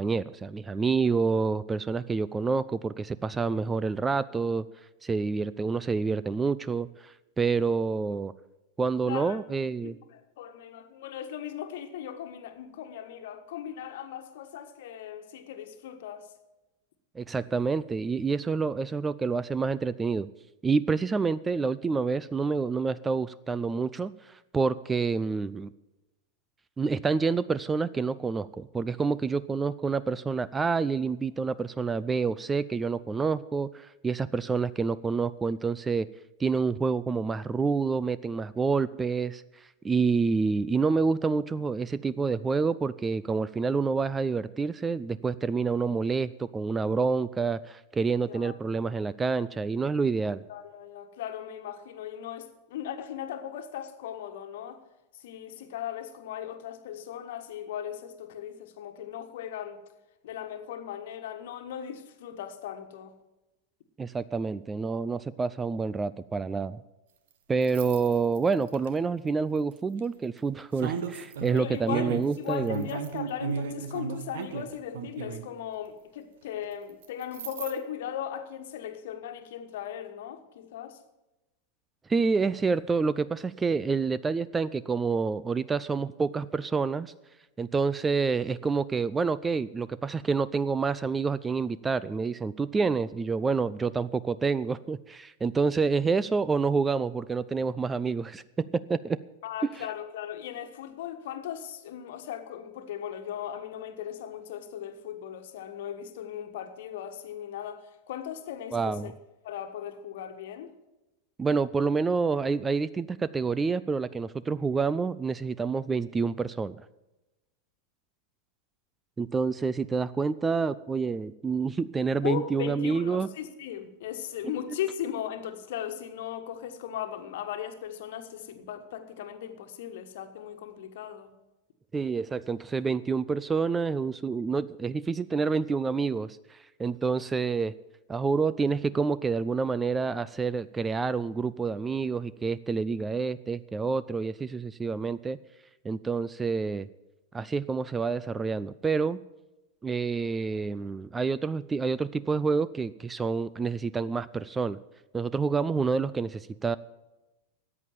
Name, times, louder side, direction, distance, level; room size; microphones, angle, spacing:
voice 1, 0.0-4.6 5.0-8.3 8.8-10.0 17.2-20.3 20.6-25.7 26.8-36.1 36.4-39.4 39.8-50.4 64.0-66.8 67.5-72.9 82.1-87.1 87.6-99.2 108.7-109.1 111.4-116.8 119.2-123.3 124.7-124.8 131.9-137.7 138.1-145.4 145.8-146.9 147.3-149.2 149.8-154.8 155.1-156.8, right 4 dB, 15° right, 0.4 m, -28 dB
voice 2, 9.1-9.4 9.8-16.3 48.2-48.5 50.5-54.8 55.1-59.8 60.2-63.1 71.5-81.0 99.4-109.1 109.4-110.7 122.2-131.3, left 9 dB, 55° left, 1.4 m, -38 dB
sound 1, 67.6-68.9 69.8-70.0 70.8-75.5 77.0-77.7, right 6 dB, 55° right, 1.2 m, -34 dB
14.0 x 9.0 x 7.4 m
figure-of-eight pair, 90°, 0 cm